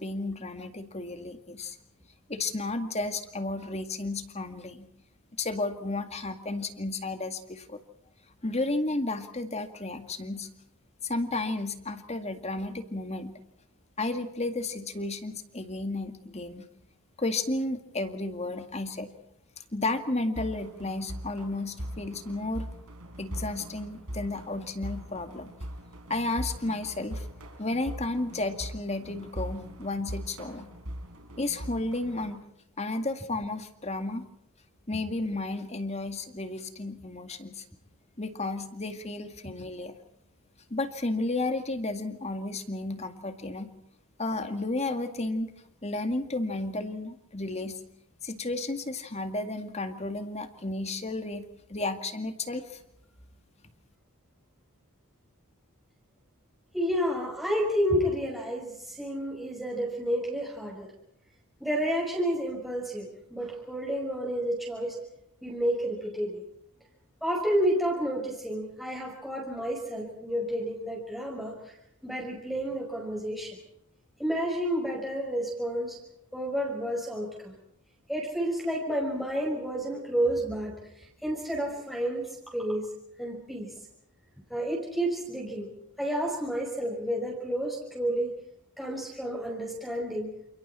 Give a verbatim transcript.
being dramatic really is. It's not just about reaching strongly, it's about what happens inside us before, during, and after that reactions. Sometimes, after a dramatic moment, I replay the situations again and again, questioning every word I said. That mental replies almost feels more exhausting than the original problem. I ask myself, when I can't judge, let it go once it's over. Is holding on another form of drama? Maybe mind enjoys revisiting emotions because they feel familiar. But familiarity doesn't always mean comfort, you know. Uh, do you ever think learning to mental release situations is harder than controlling the initial re- reaction itself? Yeah, I think realizing is a definitely harder. The reaction is impulsive, but holding on is a choice we make repeatedly. Often without noticing, I have caught myself mutating the drama by replaying the conversation, imagining better response over worse outcome. It feels like my mind wasn't closed but instead of find space and peace. Uh, it keeps digging. I ask myself whether close truly comes from understanding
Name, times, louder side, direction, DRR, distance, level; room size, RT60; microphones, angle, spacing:
voice 1, 0.0-1.8 2.3-4.9 5.3-7.8 8.4-10.5 11.0-13.4 14.0-16.7 17.2-19.1 19.7-22.7 23.2-25.5 26.1-27.3 27.6-30.7 31.4-32.4 32.8-34.2 34.9-37.6 38.2-40.0 40.7-43.7 44.2-45.5 45.8-47.8 48.2-52.8, left 2 dB, 30° left, 7 dB, 2.0 m, -32 dB
sound 1, 20.4-32.3, equal, 85° right, 4.2 m, -41 dB
voice 2, 56.7-60.9 61.6-65.0 65.4-66.4 67.2-71.7 72.0-73.6 74.2-76.0 76.3-77.5 78.1-82.9 83.2-83.7 84.5-88.4 88.8-90.3, equal, ahead, -3 dB, 5.3 m, -30 dB
29.5 x 28.0 x 4.3 m, 0.75 s
head